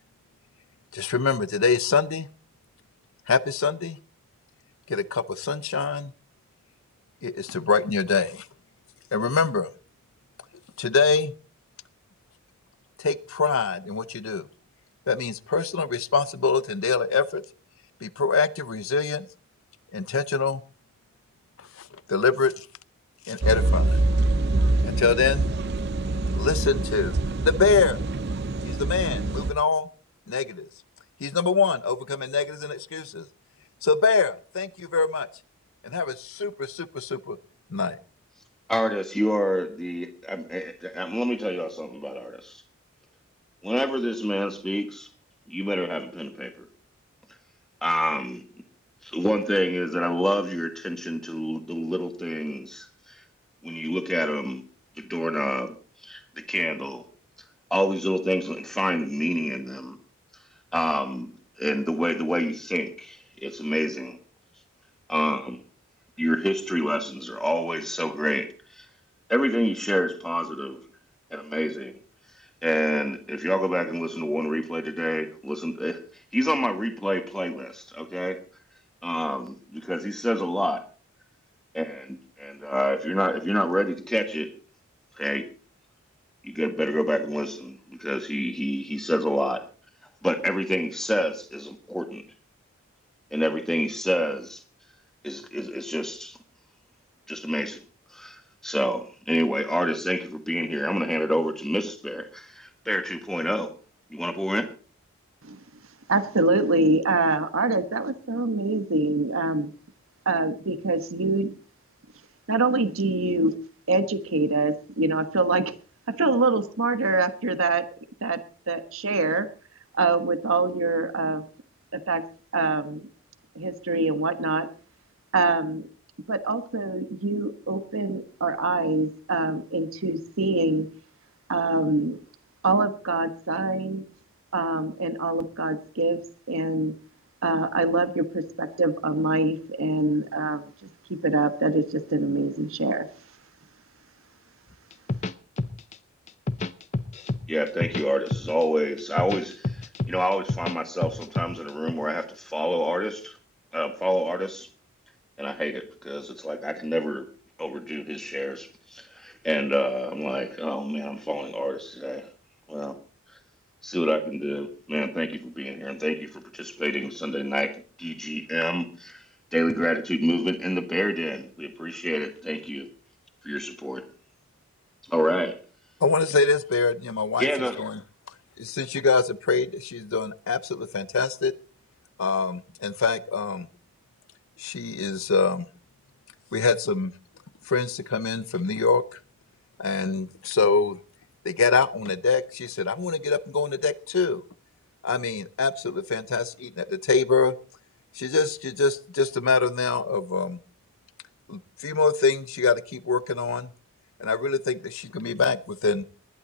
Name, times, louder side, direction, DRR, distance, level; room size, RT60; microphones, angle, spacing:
voice 1, 0.9-2.3 3.3-4.0 4.9-6.1 7.2-8.5 9.1-9.7 10.8-11.3 13.0-14.4 15.1-17.4 18.0-19.3 19.9-20.6 22.1-22.6 23.3-24.0 24.8-25.5 26.4-27.1 27.4-28.0 28.6-29.9 30.3-30.7 31.2-33.3 33.8-35.3 35.8-37.4 37.7-38.0 176.0-177.5 177.8-178.0 178.6-181.5 182.2-183.7 184.6-185.6 186.5-187.1 187.7-189.0 189.8-191.0 191.4-194.4 195.0-197.5 198.2-200.6 201.5-203.7 204.2-206.0, left 4 dB, 70° left, 18 dB, 0.7 m, -24 dB
sound 1, 23.4-29.5, right 2 dB, 50° right, 0.6 m, -25 dB
voice 2, 38.7-42.6 43.6-45.1 45.5-46.7 47.8-48.4 49.0-53.2 53.6-54.6 55.0-55.7 56.0-57.0 57.7-60.0 60.7-61.3 61.6-64.2 65.1-65.6 66.2-68.5 68.8-68.9 69.3-70.8 71.3-71.9 72.6-76.0 76.3-78.4 79.0-80.8 81.7-84.5 85.2-85.4 86.4-89.6 90.2-92.2 93.3-94.6 95.2-96.4 97.3-97.8 98.1-103.7 104.1-104.7 147.5-149.8 150.1-153.4 153.7-154.7 155.4-157.2 157.6-162.3 162.7-163.0 163.8-167.7 168.0-169.2 169.5-172.9 173.4-174.0 175.1-175.6 177.4-177.8, equal, ahead, 7 dB, 1.5 m, -27 dB
voice 3, 106.1-109.7 110.3-111.5 112.5-113.5 113.9-115.7 116.1-117.8 118.2-118.4 118.7-119.5 120.0-121.4 121.9-122.2 122.5-123.1 123.5-124.7 125.3-125.9 126.3-130.9 131.5-132.2 132.6-134.0 134.5-136.2 136.5-136.9 137.4-143.1, right 2 dB, 70° right, 11 dB, 1.3 m, -24 dB
sound 2, 144.9-145.9 146.3-147.4 147.7-148.6 149.0-150.8 151.0-151.9, left 2 dB, 30° left, 0.6 m, -28 dB
20.0 x 11.5 x 4.0 m, 0.37 s
head